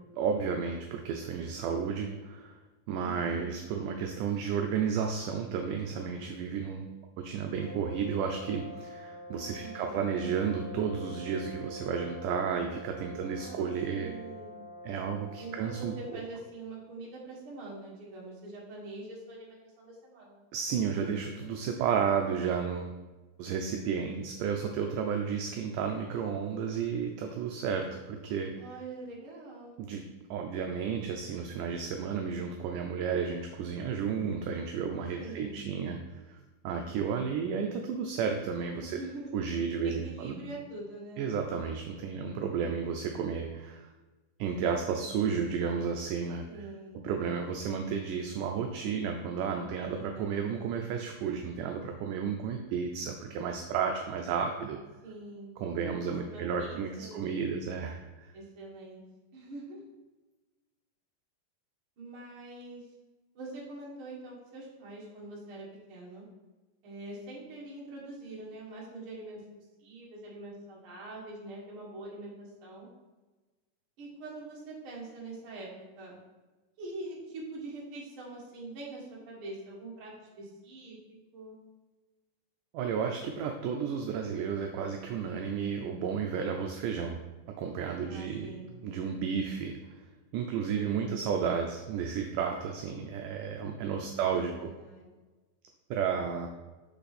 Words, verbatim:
obviamente por questões de saúde, mas por uma questão de organização também, sabe, a gente vive numa rotina bem corrida, eu acho que você ficar planejando todos os dias o que você vai jantar e ficar tentando escolher, é algo que cansa Então um você faz, pouco. assim, uma comida pra semana, digamos, você já planeja a sua alimentação da semana. Sim, eu já deixo tudo separado já nos recipientes, para eu só ter o trabalho de esquentar no micro-ondas e tá tudo certo, porque Olha, legal. de obviamente, assim, nos finais de semana eu me junto com a minha mulher e a gente cozinha junto, a gente vê alguma Sim. receitinha aqui ou ali, e aí tá tudo certo também você fugir de vez em quando. Equilíbrio é tudo, né. Exatamente, não tem nenhum problema em você comer, entre aspas, "sujo", digamos assim, né. O Sim. problema é você manter disso uma rotina, quando: "Ah, não tem nada para comer, vamos comer fast food, não tem nada para comer, vamos comer pizza", porque é mais prático, mais rápido. Sim. Convenhamos, é muito Uma melhor que muitas pizza. comidas. É. Excelente. Mas você comentou então que seus pais, quando você era pequeno, eh, sempre ali introduziram, né, o máximo de alimentos possíveis, alimentos saudáveis, né, ter uma boa alimentação. E quando você pensa nessa época, que tipo de refeição, assim, vem na sua cabeça? Algum prato específico? Olha, eu acho que para todos os brasileiros é quase que unânime o bom e velho arroz e feijão, acompanhado Ah, de sim. de um bife, inclusive muitas saudades desse prato, assim, é é nostálgico Verdade. para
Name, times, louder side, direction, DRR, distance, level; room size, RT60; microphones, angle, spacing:
voice 1, 0.1-2.6 2.9-6.9 7.2-14.1 14.8-15.9 20.5-23.0 23.4-28.5 29.8-30.0 30.3-36.4 36.6-39.0 39.3-40.5 41.2-43.9 44.4-46.5 47.0-54.8 55.6-58.3 82.7-87.2 87.5-88.5 88.8-90.0 90.3-94.7 95.9-96.5, right 6 dB, 80° right, 3 dB, 1.9 m, -32 dB
voice 2, 3.0-3.5 9.6-10.1 13.1-14.6 15.4-20.4 28.6-29.8 35.2-35.7 38.8-39.3 39.8-41.3 46.5-47.0 49.8-50.8 55.0-55.6 55.9-57.3 58.3-59.0 59.3-59.8 62.0-62.9 63.4-66.3 66.8-72.9 74.0-75.7 76.0-76.2 76.8-81.6 88.0-88.7 90.7-91.2 94.1-95.1, right 2 dB, 45° right, -4 dB, 2.0 m, -44 dB
sound 1, 7.4-16.4, equal, 70° left, 3.0 m, -46 dB
6.5 x 5.7 x 4.2 m, 1.2 s
omnidirectional pair, 4.1 m